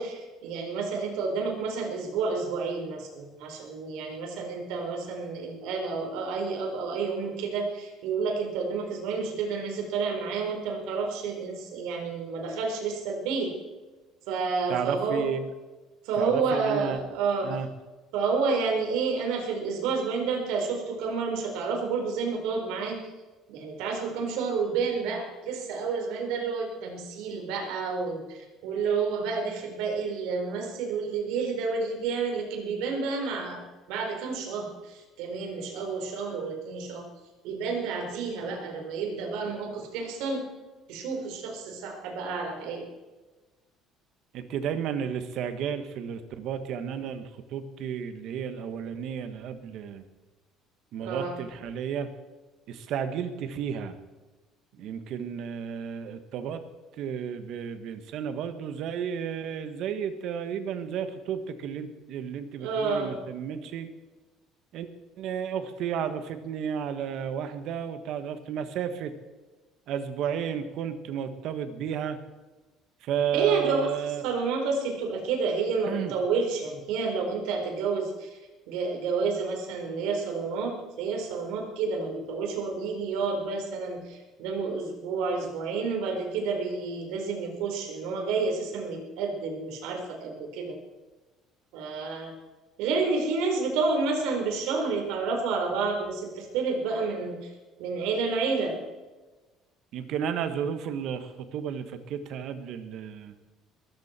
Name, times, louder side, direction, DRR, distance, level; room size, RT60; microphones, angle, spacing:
voice 1, 0.0-13.5 14.3-15.2 16.0-17.5 18.1-23.0 23.5-37.1 37.4-40.5 40.9-42.8 51.0-51.4 62.6-63.2 73.3-73.9 74.2-78.3 78.7-90.8 91.7-92.3 92.8-97.5 97.8-98.8, right 4 dB, 90° right, 2 dB, 4.4 m, -30 dB
voice 2, 14.7-15.4 16.2-17.0 17.4-17.7 44.3-50.0 50.9-52.1 52.7-53.9 54.8-56.6 57.0-63.9 64.7-64.9 65.2-69.1 69.9-72.2 73.0-74.2 75.9-76.1 99.9-103.3, right 8 dB, 55° right, 10 dB, 1.6 m, -32 dB
22.0 x 14.0 x 4.5 m, 1.2 s
cardioid pair, 170°, 0 cm